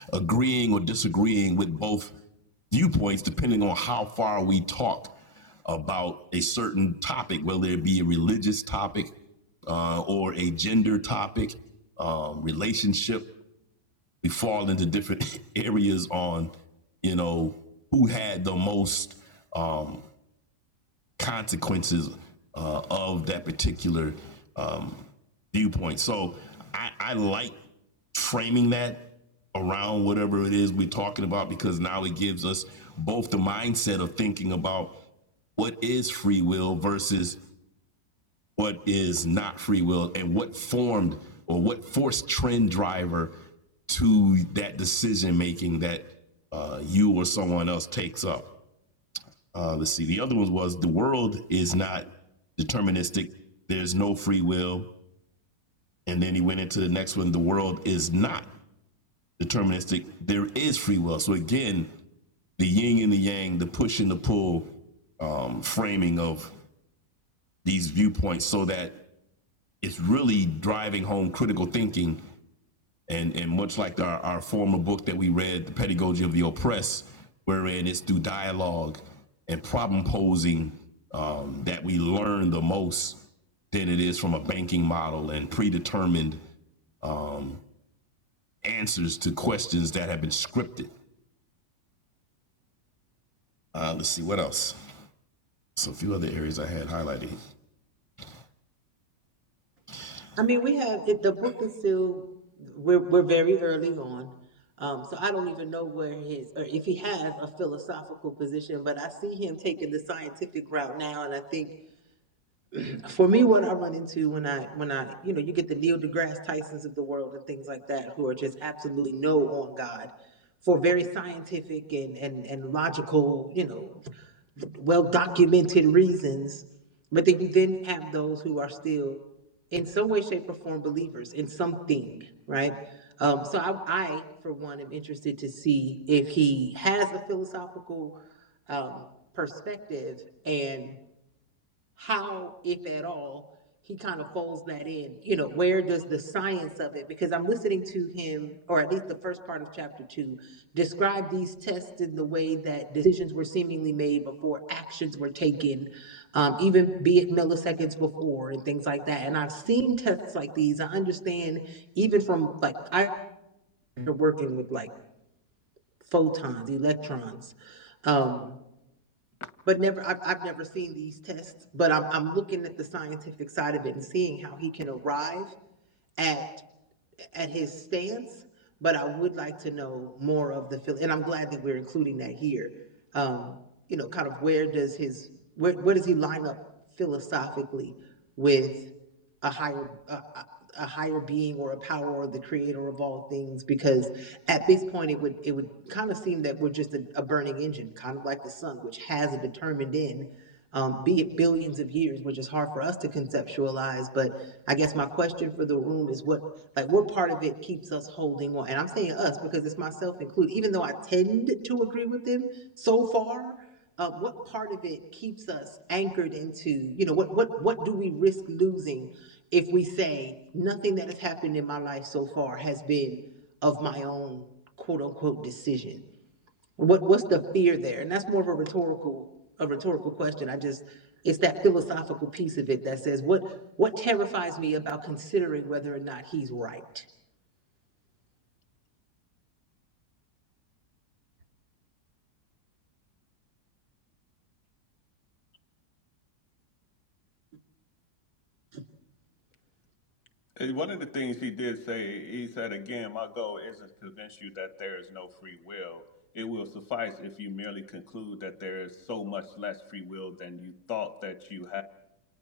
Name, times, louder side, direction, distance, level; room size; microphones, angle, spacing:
voice 1, 0.0-2.1 2.7-9.0 9.6-11.5 12.0-13.2 14.2-16.5 17.0-17.5 17.9-20.1 21.2-25.1 25.5-27.5 28.1-28.9 29.5-34.9 35.6-37.4 38.6-43.5 43.9-46.0 46.5-48.4 49.5-52.0 52.6-53.3 53.7-54.9 56.1-58.4 59.4-61.9 62.6-64.7 65.2-66.6 67.6-68.9 69.8-72.3 73.1-79.2 79.5-80.7 81.1-83.2 83.7-86.4 87.0-87.6 88.6-90.9 93.7-95.1 95.8-97.5 98.2-98.4 99.9-100.4, equal, 35° left, 0.5 m, -26 dB
voice 2, 100.4-102.2 102.6-104.3 104.8-111.7 112.7-120.1 120.6-124.2 124.6-126.6 127.1-129.2 129.7-132.2 132.5-132.7 133.2-138.1 138.7-139.0 139.3-140.2 140.4-140.9 142.0-143.4 143.9-163.1 164.0-164.9 166.1-168.5 169.7-175.5 176.2-176.4 177.2-178.2 178.8-182.7 183.1-183.6 183.9-185.3 185.6-186.6 187.0-187.9 188.4-188.7 189.4-190.4 190.7-200.2 200.7-204.3 204.7-206.4 206.8-212.5 212.8-213.5 214.0-219.1 219.5-223.2 223.6-224.4 224.8-226.0 226.8-229.2 229.6-230.8 231.2-233.4 233.8-237.0, right 3 dB, 85° right, 3.4 m, -27 dB
voice 3, 250.6-256.0 256.3-261.8, left 3 dB, 85° left, 2.4 m, -36 dB
29.5 x 28.0 x 4.5 m
omnidirectional pair, 1.9 m